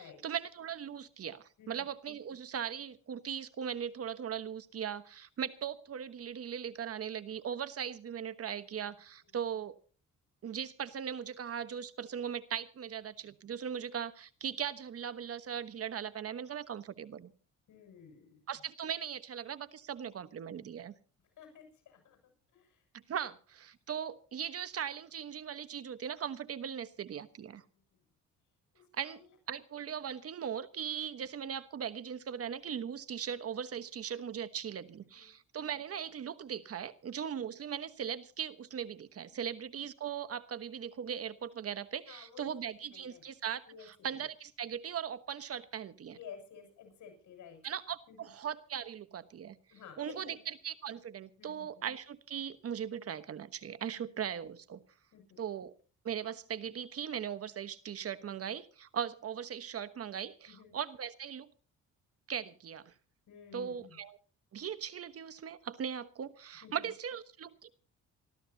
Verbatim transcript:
तो मैंने थोड़ा लूज़ किया, मतलब अपनी उस सारी कुर्तीज़ को मैंने थोड़ा-थोड़ा लूज़ किया। मैं टॉप थोड़े ढीले-ढीले लेकर आने लगी, ओवरसाइज़ भी मैंने ट्राई किया। तो जिस पर्सन ने मुझे कहा, जो इस पर्सन को मैं टाइट में ज़्यादा अच्छी लगती थी, उसने मुझे कहा कि क्या झल्ला-बल्ला सा ढीला-ढाला पहना है? मैंने कहा मैं कंफर्टेबल हूँ और सिर्फ तुम्हें नहीं अच्छा लग रहा, बाकी सबने कॉम्प्लीमेंट दिया है। अच्छा। हाँ, तो ये जो स्टाइलिंग चेंजिंग वाली चीज़ होती है ना, कंफर्टेबलनेस से भी आती है। And style I told you one thing more कि जैसे मैंने आपको बैगी जीन्स का बताया ना कि loose T shirt, oversize T shirt मुझे अच्छी लगी। तो मैंने ना एक लुक देखा है जो मोस्टली मैंने सेलेब्स के उसमें भी देखा है। सेलिब्रिटीज को आप कभी भी देखोगे एयरपोर्ट वगैरह पे, हाँ, वो तो वो बैगी दिखते जीन्स हैं। के साथ यस, यस। अंदर एक स्पेगेटी और ओपन शर्ट पहनती हैं, यस, यस, एग्ज़ैक्टली राइट। है ना? और हुँ, हुँ। बहुत प्यारी लुक आती है। हाँ, उनको देख कर एग्ज़ैक्टली। के कॉन्फिडेंट, तो हुँ, हुँ, हुँ। आई शुड कि मुझे भी ट्राई करना चाहिए। I should try also. हुँ, हुँ। तो मेरे पास स्पेगेटी थी, मैंने ओवरसाइज़ टी-शर्ट मँगाई और ओवरसाइज़ शर्ट मँगाई हुँ, हुँ। और वैसा ही लुक कैरी किया। तो हुँ। मैं भी अच्छी लगी उसमें अपने आप को, हुँ, बट हुँ। स्टिल उस लुक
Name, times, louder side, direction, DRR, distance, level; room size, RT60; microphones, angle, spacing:
voice 1, 0.0-9.8 10.4-17.3 18.5-20.9 23.1-27.6 28.9-29.2 29.5-46.2 47.6-49.6 50.0-54.8 55.4-55.7 56.0-61.5 62.3-62.9 63.5-64.2 64.5-67.7, right 8 dB, 50° right, 13 dB, 1.3 m, -39 dB
voice 2, 17.7-18.3 21.4-22.2 22.5-22.8 28.7-29.3 35.1-35.3 39.2-39.5 42.0-42.6 42.9-43.2 43.7-44.2 46.1-47.6 48.1-48.3 49.7-50.5 51.4-51.7 54.0-54.1 55.1-55.4 60.5-60.7 63.3-64.0 66.6-66.9, left 7 dB, 75° left, 3 dB, 6.7 m, -53 dB
27.5 x 13.5 x 2.9 m, 0.38 s
cardioid pair, 90°, 30 cm